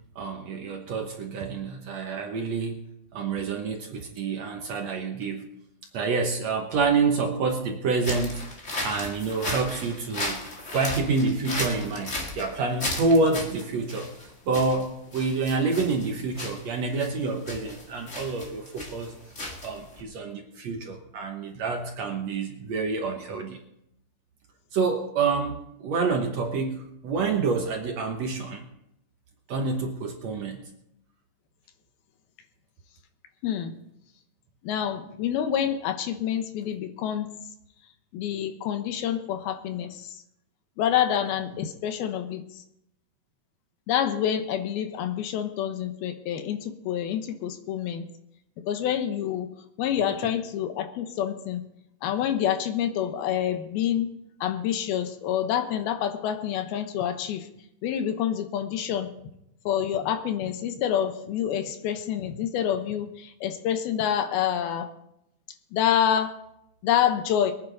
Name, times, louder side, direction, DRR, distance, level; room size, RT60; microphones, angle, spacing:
voice 1, 0.2-2.8 3.1-5.5 5.9-8.4 8.8-10.4 10.7-19.1 19.6-23.6 24.7-28.7 29.5-30.6 50.0-50.2, right 4 dB, 65° right, 3 dB, 1.8 m, -28 dB
sound 1, 8.0-20.0, left 2 dB, 30° left, 1.6 m, -35 dB
voice 2, 33.4-33.8 34.6-37.3 38.1-40.2 40.8-42.6 43.9-48.1 48.7-49.5 49.8-51.6 52.0-54.1 54.4-57.5 57.8-59.1 59.7-64.9 65.7-66.4 66.8-67.5, left 10 dB, 85° left, 8 dB, 3.0 m, -27 dB
22.5 x 9.5 x 4.0 m, 0.79 s
omnidirectional pair, 4.3 m